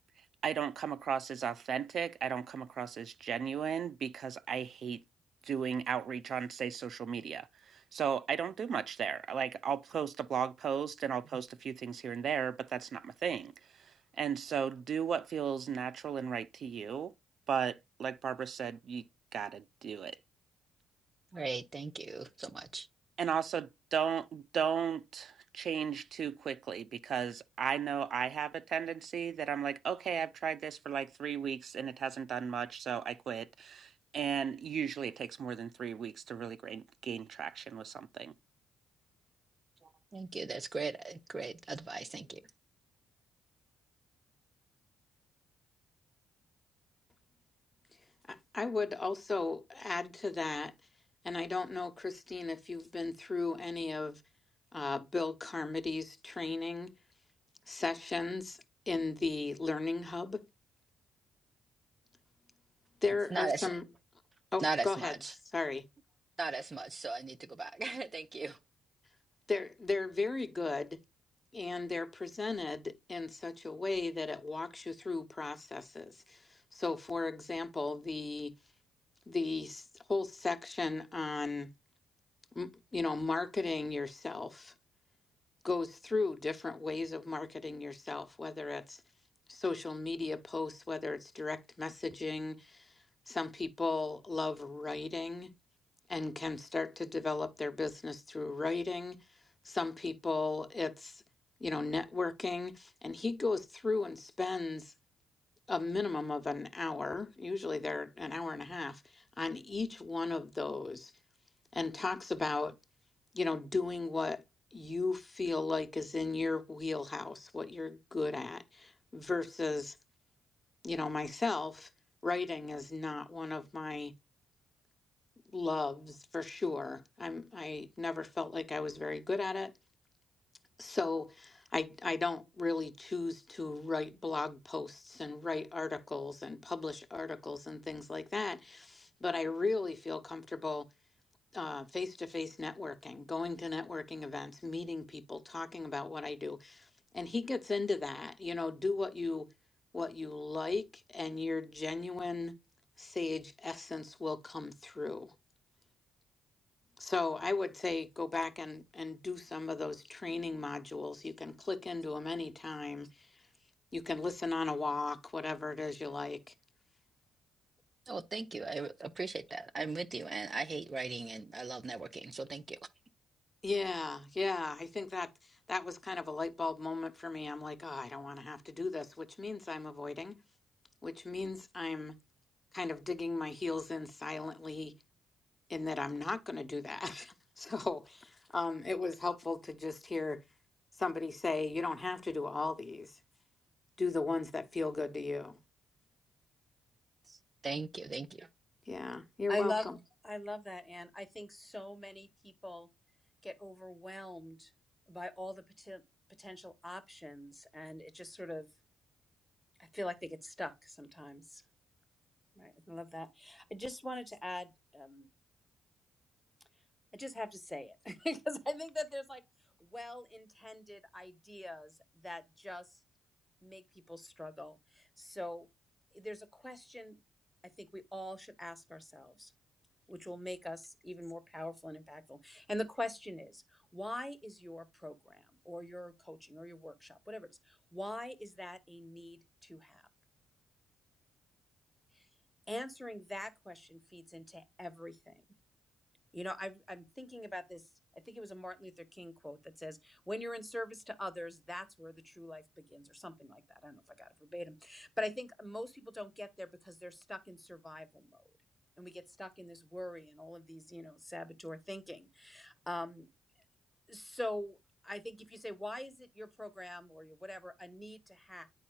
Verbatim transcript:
I don't come across as authentic, I don't come across as genuine because I hate doing outreach on, say, social media. So I don't do much there. Like, I'll post a blog post and I'll post a few things here and there, but that's not my thing. And so do what feels natural and right to you. But like Barbara said, you gotta do it. Right. Thank you so much. And also don't don't change too quickly, because I know I have a tendency that I'm like, okay, I've tried this for like three weeks and it hasn't done much, so I quit. And usually it takes more than three weeks to really gain, gain traction with something. Thank you. That's great, great advice. Thank you. I would also add to that, and I don't know, Christine, if you've been through any of uh, Bill Carmody's training sessions in the Learning Hub. There not are as, some, oh, not go as ahead, much. Sorry. Not as much, so I need to go back. Thank you. They're, they're very good, and they're presented in such a way that it walks you through processes. So, for example, the the whole section on, you know, marketing yourself goes through different ways of marketing yourself, whether it's social media posts, whether it's direct messaging. Some people love writing and can start to develop their business through writing. Some people, it's, you know, networking. And he goes through and spends a minimum of an hour, usually they're an hour and a half, on each one of those, and talks about, you know, doing what you feel like is in your wheelhouse, what you're good at, versus, you know, myself, writing is not one of my loves for sure. I'm I never felt like I was very good at it. So I, I don't really choose to write blog posts and write articles and publish articles and things like that. But I really feel comfortable uh, face-to-face networking, going to networking events, meeting people, talking about what I do. And he gets into that, you know, do what you what you like, and your genuine sage essence will come through. So I would say go back and, and do some of those training modules. You can click into them anytime. You can listen on a walk, whatever it is you like. Oh, thank you. I appreciate that. I'm with you, and I hate writing and I love networking, so thank you. Yeah, yeah. I think that that was kind of a light bulb moment for me. I'm like, oh, I don't want to have to do this, which means I'm avoiding, which means I'm kind of digging my heels in silently, in that I'm not going to do that. So um, it was helpful to just hear somebody say, you don't have to do all these. Do the ones that feel good to you. Thank you. Thank you. Yeah, you're I welcome. Love, I love that, Anne. I think so many people get overwhelmed by all the pot- potential options, and it just sort of, I feel like they get stuck sometimes. Right. I love that. I just wanted to add, um, I just have to say it because I think that there's like well-intended ideas that just make people struggle. So there's a question I think we all should ask ourselves, which will make us even more powerful and impactful. And the question is, why is your program or your coaching or your workshop, whatever it is, why is that a need to have? Answering that question feeds into everything. You know, I, I'm thinking about this. I think it was a Martin Luther King quote that says, when you're in service to others, that's where the true life begins, or something like that. I don't know if I got it verbatim. But I think most people don't get there because they're stuck in survival mode. And we get stuck in this worry and all of these, you know, saboteur thinking. Um, so I think if you say, why is it your program or your whatever, a need to have?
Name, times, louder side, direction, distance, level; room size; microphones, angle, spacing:
voice 1, 0.4-5.0 5.5-13.5 14.2-17.1 17.5-19.0 19.3-20.2 23.2-38.3, right 7 dB, 60° right, 0.5 m, -35 dB
voice 2, 21.3-22.9 39.8-42.4 63.3-63.7 64.6-65.3 66.4-68.6 168.1-172.8 197.3-198.5, right 3 dB, 35° right, 0.9 m, -38 dB
voice 3, 48.3-50.7 51.2-54.2 54.7-57.0 57.7-60.5 63.0-63.8 64.5-65.1 65.5-65.9 69.5-71.0 71.5-78.5 79.3-79.8 80.1-81.7 82.5-84.7 85.6-89.0 89.5-92.9 93.3-95.5 96.1-99.2 99.6-101.2 101.6-104.9 105.7-111.1 111.7-112.8 113.3-114.4 114.7-120.0 120.8-121.9 122.2-124.1 125.5-129.7 130.8-140.9 141.5-146.9 147.1-149.5 149.9-152.6 153.0-155.3 157.0-163.3 163.9-166.4 173.6-175.3 175.7-180.4 181.0-182.2 182.7-185.0 185.7-190.4 191.0-193.2 194.0-195.6 198.9-200.0, left 3 dB, 25° left, 1.0 m, -36 dB
voice 4, 199.5-199.9 200.2-202.9 203.4-204.7 205.1-206.0 206.4-208.7 209.8-211.6 212.5-215.3 217.1-219.4 219.8-222.9 223.6-225.7 226.1-227.2 227.8-229.5 230.1-233.6 233.9-240.0 242.7-245.4 246.3-247.8 248.3-258.4 259.0-263.3 264.1-264.8 265.0-268.7, left 1 dB, 5° left, 1.3 m, -43 dB
10.0 x 4.1 x 2.3 m
supercardioid pair, 65°, 0 cm